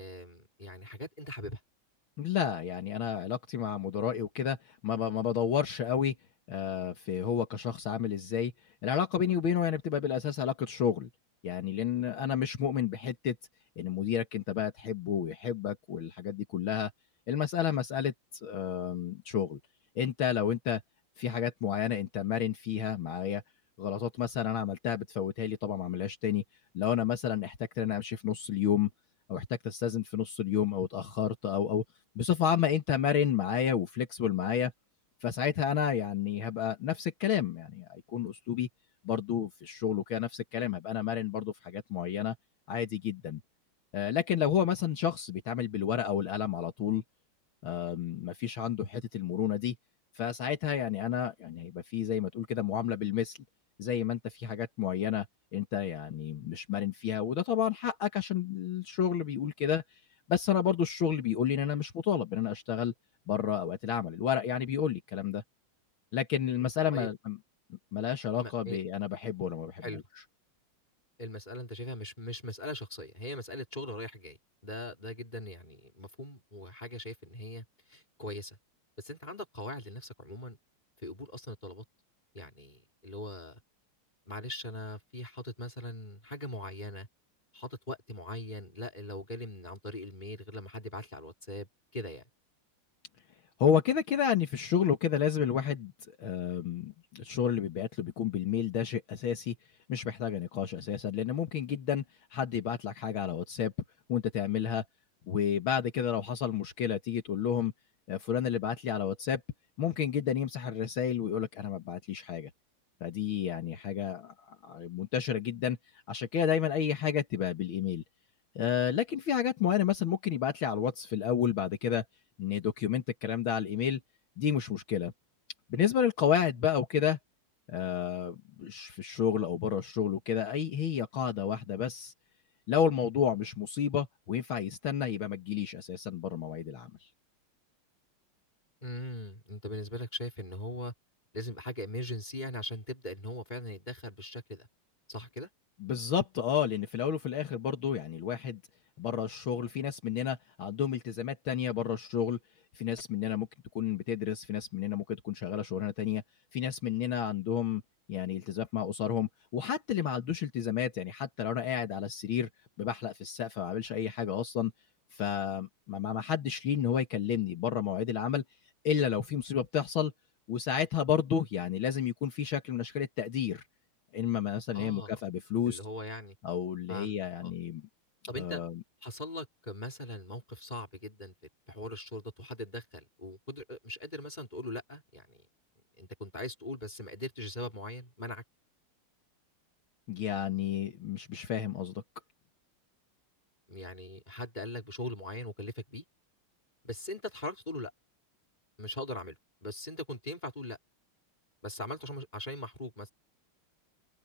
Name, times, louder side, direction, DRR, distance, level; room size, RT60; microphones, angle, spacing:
voice 1, 0.0-1.6 66.6-67.1 68.3-68.8 69.8-70.0 71.2-74.4 74.6-78.6 79.0-80.6 81.0-81.8 82.3-83.6 84.3-87.1 87.5-91.7 91.9-92.2 138.8-140.9 141.3-144.7 145.1-145.5 174.7-175.2 175.7-176.4 176.9-177.2 177.4-177.5 178.3-178.6 179.0-181.3 181.7-185.4 186.0-188.4 193.7-196.0 196.8-197.9 198.8-200.8 201.6-203.1, left 1 dB, 20° left, 4.5 m, -40 dB
voice 2, 2.2-6.2 6.5-8.5 8.8-11.1 11.4-13.4 13.8-16.9 17.3-18.1 18.4-19.6 20.0-20.8 21.2-23.4 23.8-26.4 26.7-28.9 29.3-31.8 32.2-34.7 35.2-38.7 39.0-42.4 42.7-43.4 43.9-47.0 47.6-49.8 50.2-53.4 53.8-55.3 55.5-59.8 60.3-62.9 63.3-65.4 66.1-67.4 67.9-70.0 93.6-95.9 96.2-99.6 99.9-102.0 102.3-103.7 104.1-104.8 105.3-107.7 108.1-109.4 109.8-112.5 113.0-115.8 116.1-118.0 118.6-122.0 122.4-124.0 124.4-125.1 125.7-127.2 127.7-132.1 132.7-136.9 145.8-148.6 149.0-152.4 152.8-153.5 153.8-156.2 156.5-157.8 158.1-162.5 162.8-164.7 165.1-168.4 168.8-170.1 170.5-173.6 174.1-175.8 176.4-177.8 178.4-178.8 190.1-191.9, left 9 dB, 70° left, 2.2 m, -31 dB
open air
omnidirectional pair, 2.4 m